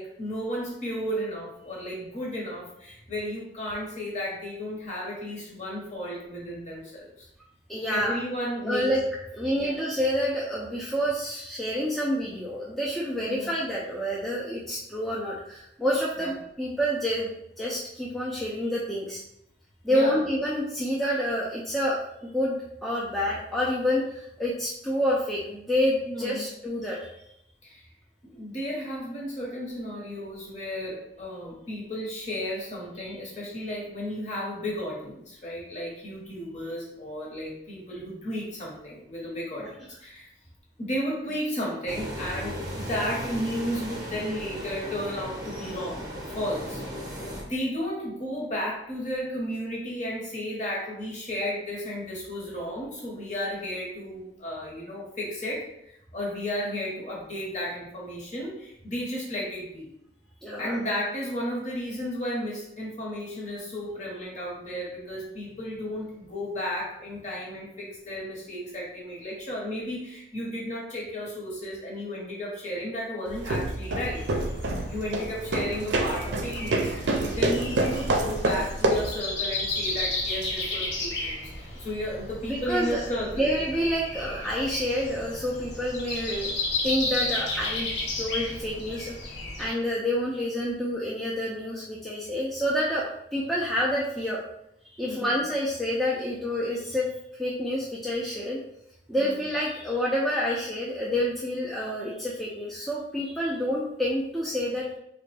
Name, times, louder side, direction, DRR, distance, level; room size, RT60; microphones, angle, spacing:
voice 1, 0.0-7.3 7.9-8.9 9.6-9.7 13.2-13.5 16.2-16.3 19.9-20.2 26.1-26.5 27.6-27.8 28.3-40.3 40.8-47.2 47.5-59.9 60.6-74.2 74.8-83.5 95.1-95.3 99.2-99.3, equal, 40° left, -3 dB, 0.9 m, -33 dB
voice 2, 7.7-8.2 8.6-9.0 9.3-19.2 19.8-27.1 39.6-39.7 60.4-60.8 82.4-86.5 86.8-87.9 88.2-89.1 89.6-93.0 93.3-94.4 95.0-97.1 97.3-98.6 99.1-104.9, equal, ahead, -6 dB, 0.3 m, -28 dB
sound 1, 41.9-47.4, equal, 20° right, 0.7 m, -36 dB
sound 2, 73.3-79.2, right 2 dB, 80° right, 0.4 m, -27 dB
Breathing, 74.1-89.7, left 2 dB, 70° left, 0.7 m, -33 dB
3.3 x 2.1 x 3.2 m, 0.77 s
head